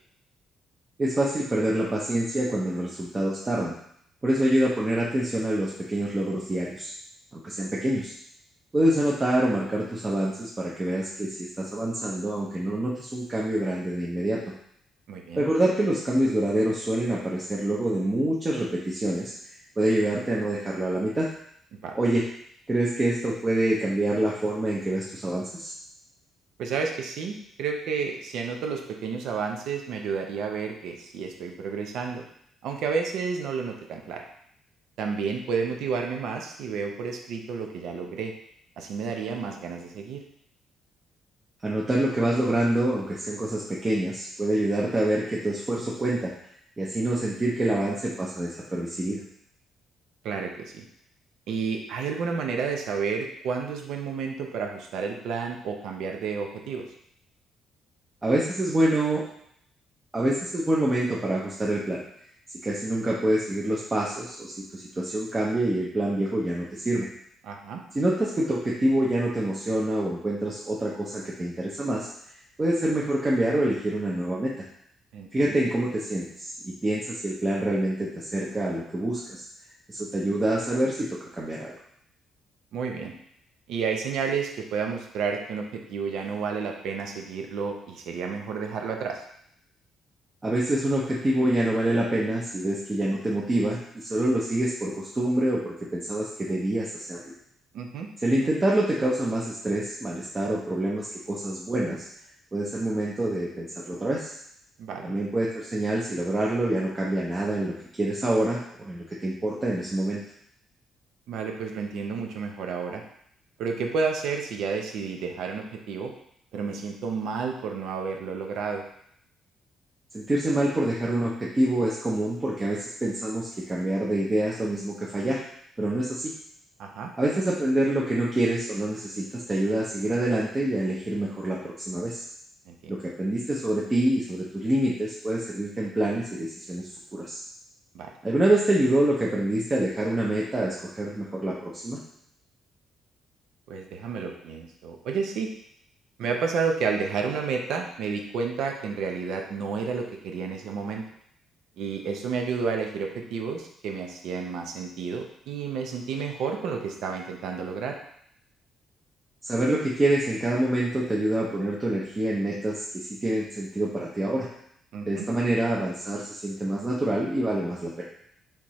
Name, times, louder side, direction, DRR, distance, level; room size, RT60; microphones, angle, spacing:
voice 1, 1.0-3.7 4.2-6.9 7.4-8.1 8.7-14.4 15.4-19.3 19.8-21.3 21.9-22.2 22.7-25.7 41.6-46.3 46.8-49.2 58.2-59.2 60.1-62.0 62.6-67.1 67.9-72.1 72.6-74.6 75.3-79.4 79.9-81.7 90.4-97.2 98.2-102.1 102.5-104.3 105.0-110.2 120.1-125.4 125.8-126.3 127.2-132.2 132.9-137.4 138.2-142.0 159.4-164.5 165.0-168.0, right 1 dB, 20° right, -4 dB, 0.6 m, -26 dB
voice 2, 15.1-15.4 21.8-21.9 26.6-32.2 32.6-34.2 35.0-38.3 38.8-40.2 50.2-50.9 51.5-56.8 67.4-67.8 75.1-75.6 82.7-83.1 83.7-89.2 97.7-98.1 104.8-105.2 111.3-113.0 113.6-116.1 116.5-118.8 126.8-127.1 132.7-132.9 137.9-138.1 143.7-145.5 146.2-151.0 151.8-158.0 164.9-165.3, right 5 dB, 75° right, 3 dB, 0.7 m, -31 dB
4.4 x 3.6 x 3.1 m, 0.69 s
cardioid pair, 140°, 0 cm